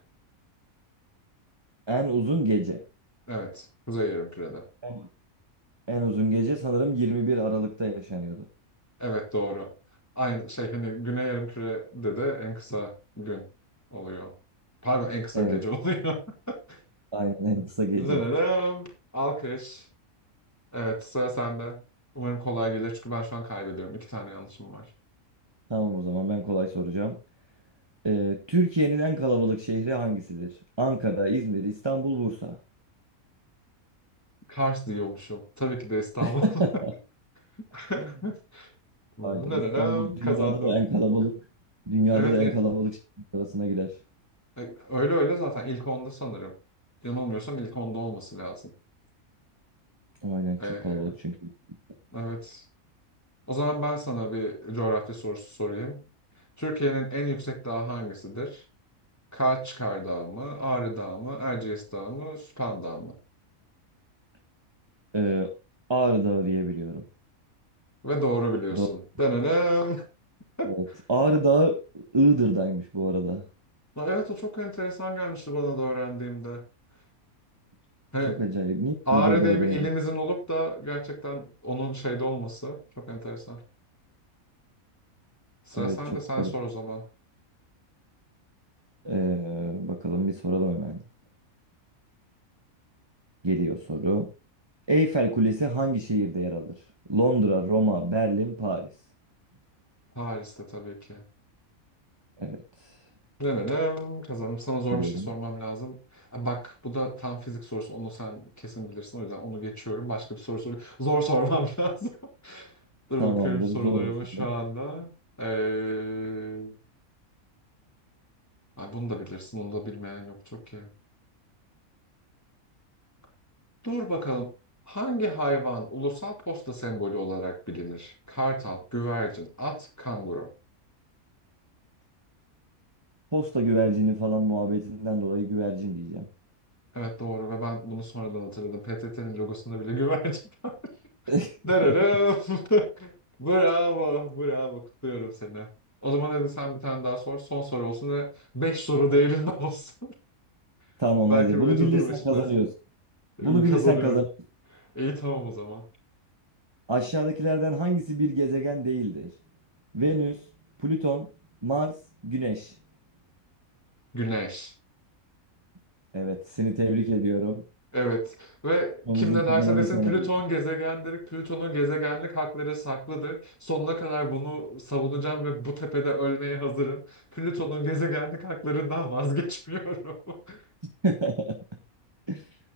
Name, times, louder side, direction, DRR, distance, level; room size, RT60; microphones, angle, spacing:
voice 1, 1.9-2.8 4.8-5.1 5.9-8.4 15.3-15.6 17.1-18.2 25.7-27.2 28.0-32.6 36.2-36.9 39.2-41.4 41.9-43.0 43.3-43.9 50.2-50.6 50.8-51.5 65.1-65.5 65.9-67.0 68.7-68.9 70.7-73.4 78.2-79.9 85.7-86.0 86.4-86.5 89.0-91.0 93.4-94.3 94.9-96.8 97.1-98.9 102.4-102.6 104.9-105.3 113.2-114.5 133.3-136.3 141.3-141.5 141.8-141.9 151.0-152.7 153.4-154.2 156.9-159.3 159.9-160.4 160.8-161.3 161.6-161.9 162.2-162.7 166.1-167.6 169.1-170.2 181.0-181.6 182.3-182.4, right 2 dB, 20° right, 4 dB, 1.6 m, -25 dB
voice 2, 3.3-4.6 9.0-9.7 10.2-13.5 13.9-14.3 14.8-16.8 18.0-19.8 20.7-21.8 22.1-24.9 34.5-36.5 37.7-38.7 39.2-40.7 42.1-42.5 44.6-46.5 47.0-48.6 50.6-51.2 52.1-52.6 53.5-56.0 56.6-58.6 59.3-63.1 68.0-70.0 70.6-70.7 74.0-76.6 78.1-78.4 79.1-83.6 85.7-87.1 100.2-101.2 103.4-106.0 106.3-112.2 112.4-112.7 113.1-115.1 115.4-116.7 118.8-120.9 123.8-124.5 124.9-130.5 136.9-140.7 141.6-143.1 143.4-145.7 146.0-150.2 151.3-152.4 153.4-154.2 154.9-155.8 164.1-164.7 167.9-180.6, right 1 dB, 10° left, 0 dB, 4.3 m, -29 dB
11.5 x 10.0 x 3.9 m, 0.28 s
omnidirectional pair, 1.5 m